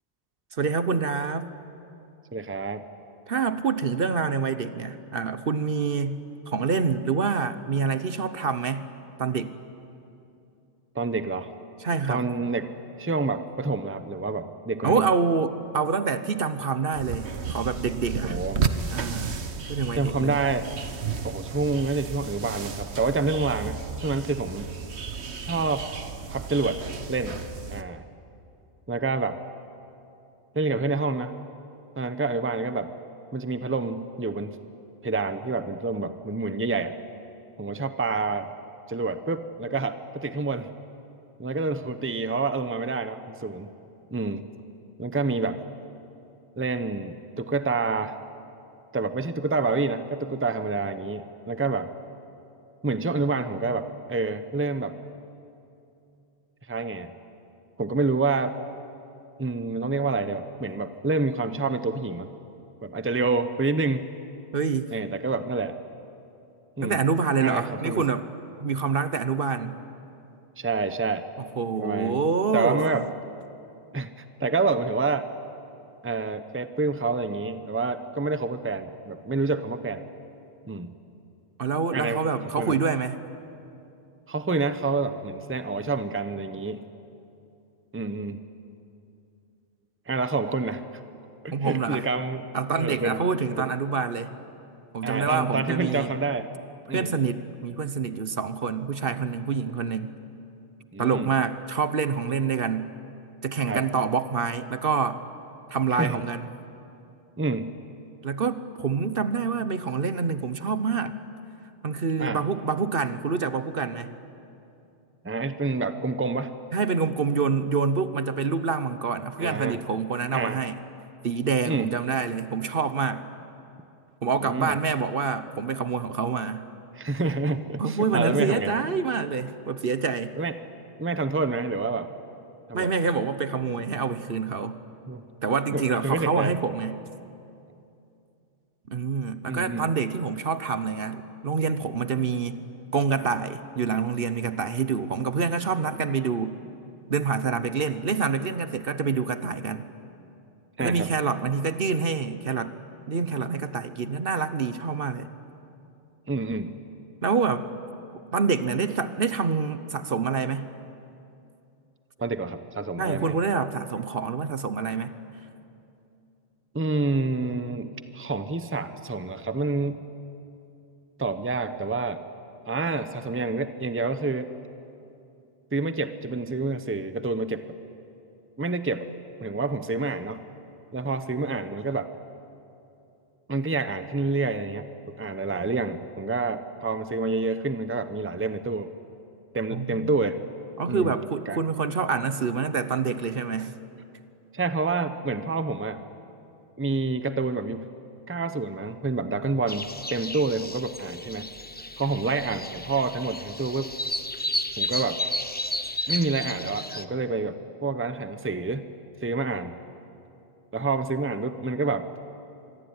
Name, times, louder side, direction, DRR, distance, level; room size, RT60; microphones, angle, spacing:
voice 1, 0.5-1.5 3.3-8.9 9.2-9.5 11.8-12.3 14.8-18.4 18.9-19.4 19.7-20.4 64.5-64.9 66.8-68.3 68.6-69.8 71.6-73.1 81.6-83.2 91.5-92.0 92.5-94.3 94.9-96.1 96.9-100.1 101.0-102.9 103.4-105.2 105.7-106.5 108.2-111.1 111.8-114.1 116.7-120.8 121.2-123.2 124.2-126.7 127.8-130.3 132.7-134.8 135.4-137.0 138.9-142.6 142.9-146.5 147.1-149.9 150.8-152.7 153.1-155.3 157.2-157.7 158.3-160.7 163.0-165.1 189.7-190.2 190.8-193.7, right 5 dB, 60° right, 12 dB, 1.1 m, -26 dB
voice 2, 2.3-2.8 10.9-11.5 12.1-12.7 13.0-15.0 18.2-18.6 20.0-20.7 21.2-24.7 25.4-25.9 26.3-26.8 27.1-27.4 27.7-28.0 28.9-29.4 30.5-31.3 32.0-32.9 33.3-34.6 35.0-37.0 37.6-38.5 38.9-40.7 41.4-43.7 44.1-44.5 45.0-45.6 46.6-48.1 48.9-51.9 52.8-55.0 56.7-57.1 57.8-58.6 59.4-62.3 62.8-64.1 64.9-65.8 66.8-67.0 67.4-68.0 70.6-71.3 71.8-72.2 72.5-73.1 73.9-74.1 74.4-75.3 76.0-80.0 80.7-80.9 81.9-82.3 82.6-82.8 84.3-86.8 87.9-88.4 90.1-90.8 91.4-93.2 93.5-93.7 95.0-96.5 96.9-97.1 100.9-101.3 103.7-103.8 105.9-106.2 107.4-107.7 112.2-112.4 115.2-116.5 119.4-119.8 120.3-120.6 121.7-121.9 124.4-124.8 127.0-128.7 130.4-130.5 131.0-132.1 132.7-132.9 135.1-135.3 135.7-136.5 139.5-139.9 150.8-151.1 156.3-156.7 162.2-163.4 166.7-170.0 171.2-172.2 172.7-174.5 175.7-177.6 178.6-179.1 179.4-180.4 180.9-182.1 183.5-184.8 185.2-188.9 189.5-190.4 190.9-191.2 191.5-191.6 194.5-196.0 196.8-197.9 198.3-201.5 202.0-203.9 204.8-205.2 206.1-208.9 209.2-209.8 210.7-212.1, right 3 dB, 15° right, 11 dB, 0.9 m, -28 dB
sound 1, 16.9-27.8, right 5 dB, 85° right, 1.4 m, -33 dB
sound 2, 199.7-207.0, left 1 dB, 10° left, 0.6 m, -32 dB
26.0 x 22.5 x 9.7 m, 2.7 s
omnidirectional pair, 1.1 m